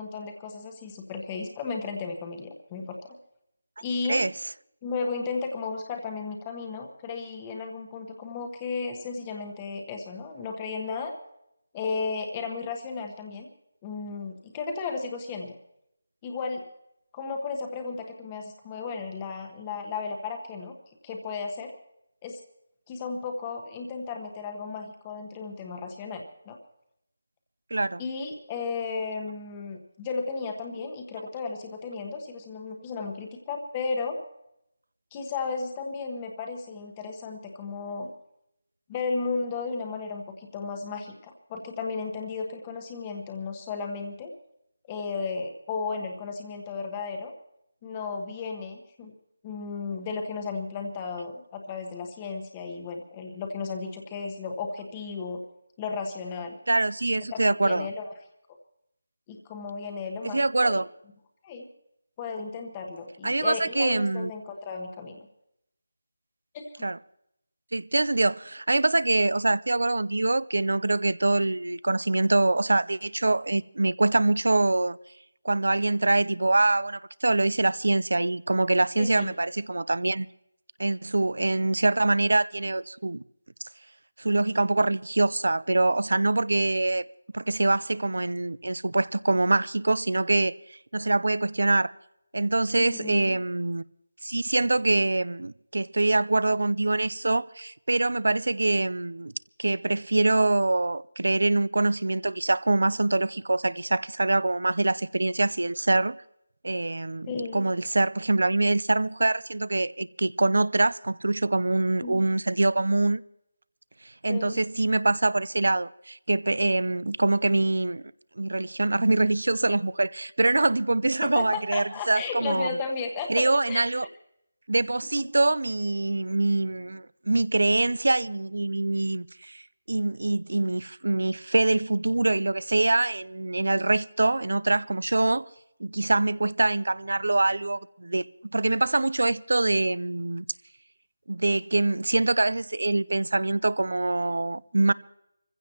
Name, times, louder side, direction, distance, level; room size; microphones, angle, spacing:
voice 1, 0.0-3.0 3.8-4.2 4.8-11.1 11.7-13.5 13.8-15.6 16.2-16.6 17.1-20.7 21.0-21.7 22.2-22.4 22.9-26.6 28.0-34.2 35.1-38.1 38.9-44.3 44.9-47.3 47.8-49.1 49.4-55.4 55.8-56.6 57.3-58.1 59.3-60.8 61.4-61.7 62.2-65.2 66.5-66.9 79.0-79.3 92.7-93.3 107.3-107.6 112.0-112.2 114.3-114.6 121.2-123.9, left 4 dB, 10° left, 1.1 m, -34 dB
voice 2, 27.7-28.0 56.7-57.9 60.2-60.8 63.2-64.3 66.8-67.0 67.7-75.0 75.4-80.3 80.8-83.2 84.2-87.0 87.3-91.9 92.3-93.8 94.2-99.3 99.6-106.2 106.6-113.2 114.2-118.0 118.4-122.7 123.3-124.1 124.7-129.6 129.9-135.5 135.8-140.4 141.3-144.9, right 2 dB, 75° right, 0.5 m, -24 dB
25.5 x 15.5 x 2.9 m
figure-of-eight pair, 175°, 0 cm